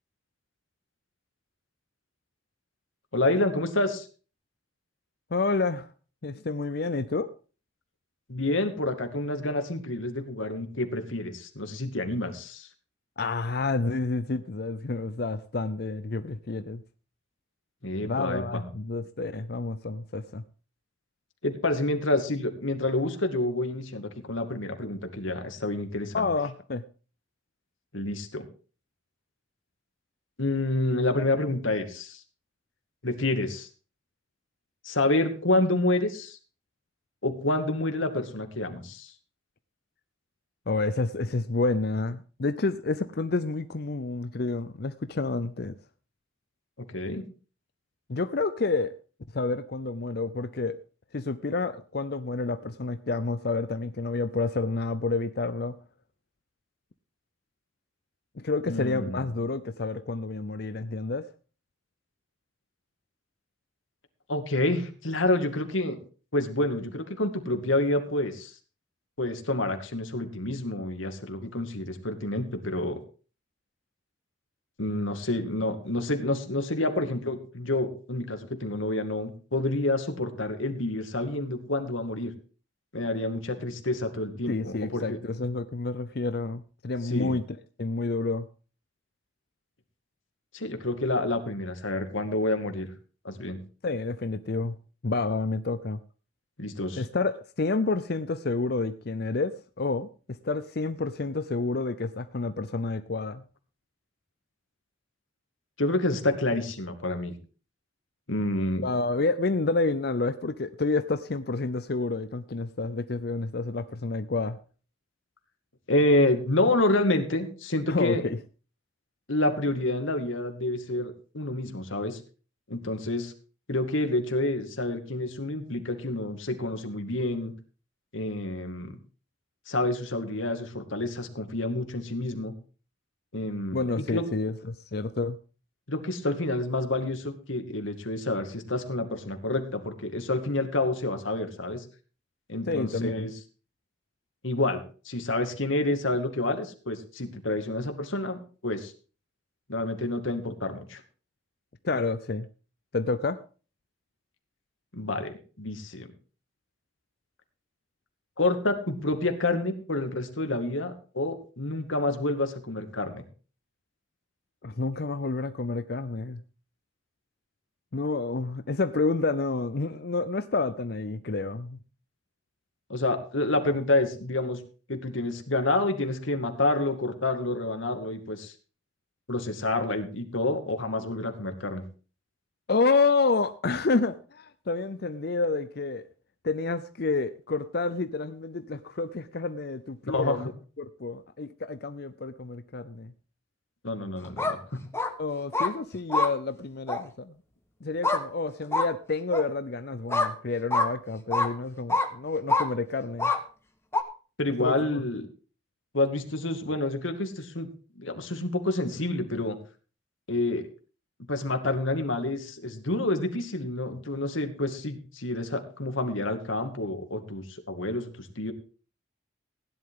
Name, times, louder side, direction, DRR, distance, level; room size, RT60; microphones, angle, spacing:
voice 1, 3.1-4.1 8.3-12.7 17.8-18.7 21.4-26.3 27.9-28.5 30.4-32.2 33.0-33.7 34.8-36.4 37.2-39.1 46.9-47.2 58.7-59.2 64.3-66.0 66.3-68.5 69.2-73.0 74.8-82.3 82.9-85.2 87.1-87.4 90.5-92.9 93.2-93.6 96.6-97.0 105.8-107.4 108.3-108.8 115.9-118.2 119.3-122.2 122.7-123.3 123.7-127.5 128.1-129.0 129.7-132.5 133.3-133.8 134.1-134.2 135.9-141.8 142.5-143.3 144.4-148.9 149.7-151.0 154.9-156.1 158.4-163.2 172.9-174.6 174.9-178.5 179.3-181.8 190.0-190.5 193.8-194.8 204.4-205.3 205.9-207.7 208.0-209.6 210.3-210.6 211.3-218.5, left 2 dB, 90° left, 6 dB, 2.3 m, -28 dB
voice 2, 5.3-5.9 6.2-7.3 13.2-16.8 18.0-20.4 26.1-26.8 40.7-45.8 48.1-49.0 49.3-50.8 51.1-55.8 58.4-61.3 84.5-87.5 87.8-88.5 93.8-94.8 95.0-96.0 97.0-103.4 108.8-114.6 117.9-118.4 133.7-135.4 142.7-143.3 151.8-152.5 152.9-153.4 164.6-166.4 167.9-171.8 182.7-186.0 186.4-190.5 190.8-193.1 195.2-197.3 197.8-203.3 204.6-205.1, left 3 dB, 55° left, 11 dB, 0.6 m, -29 dB
dog-barking, 194.2-194.5 194.9-195.1 195.5-195.7 196.1-196.3 196.9-197.0 198.0-198.2 198.7-198.9 199.3-199.4 200.1-200.3 200.7-200.9 201.3-201.5 201.9-202.1 202.5-202.7 203.2-203.4 203.9-204.0, left 3 dB, 15° left, 1.3 m, -24 dB
16.5 x 11.0 x 3.8 m, 0.36 s
head